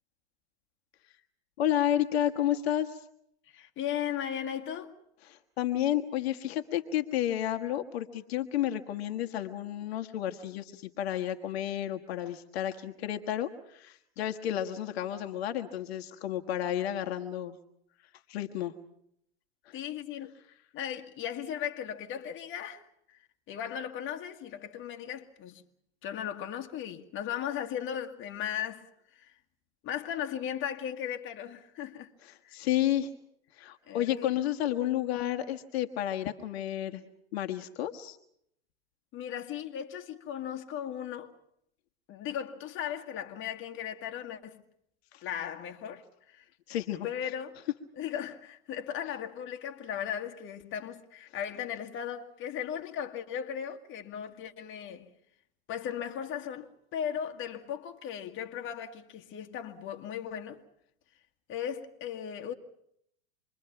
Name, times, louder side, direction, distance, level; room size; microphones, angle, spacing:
voice 1, 1.6-3.0 5.3-17.6 18.3-18.7 19.7-19.8 32.2-33.1 33.6-37.0 37.3-38.2 45.1-45.2 46.7-47.1, left 12 dB, 70° left, 1.5 m, -31 dB
voice 2, 3.5-5.0 19.7-20.4 20.7-23.2 23.5-25.6 26.0-29.3 29.8-32.1 32.4-32.6 33.9-34.3 39.1-41.3 42.1-44.6 45.2-46.5 47.0-47.6 48.0-55.1 55.7-60.6 61.5-62.5, left 9 dB, 40° left, 1.8 m, -37 dB
27.5 x 22.5 x 5.9 m
hypercardioid pair, 105°, 32 cm